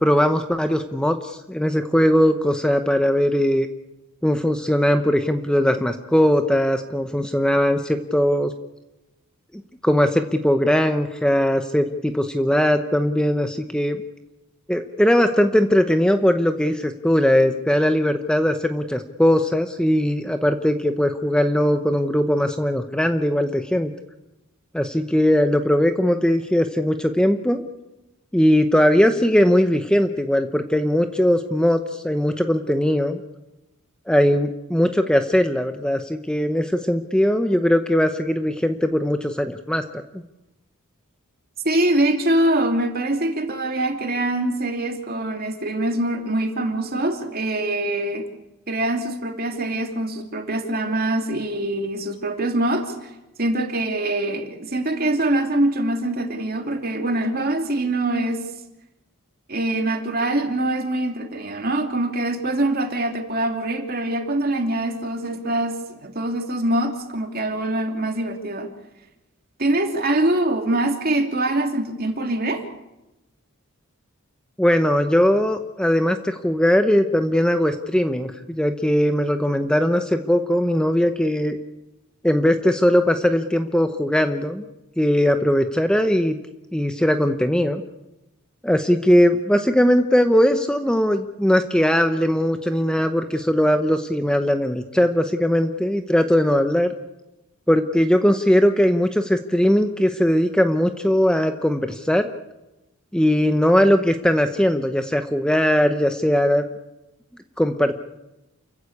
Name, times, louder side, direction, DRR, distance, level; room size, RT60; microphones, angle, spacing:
voice 1, 0.0-3.7 4.2-8.5 9.8-14.0 14.7-23.9 24.7-27.6 28.3-33.2 34.1-40.0 74.6-81.6 82.2-84.6 85.0-86.3 86.7-87.8 88.6-96.9 97.7-102.3 103.1-106.6 107.6-107.9, equal, 5° left, 7 dB, 0.8 m, -19 dB
voice 2, 41.6-48.3 48.7-53.1 53.4-58.5 59.5-68.7 69.6-72.6, right 1 dB, 45° right, 4 dB, 2.8 m, -24 dB
29.0 x 15.0 x 8.5 m, 0.99 s
head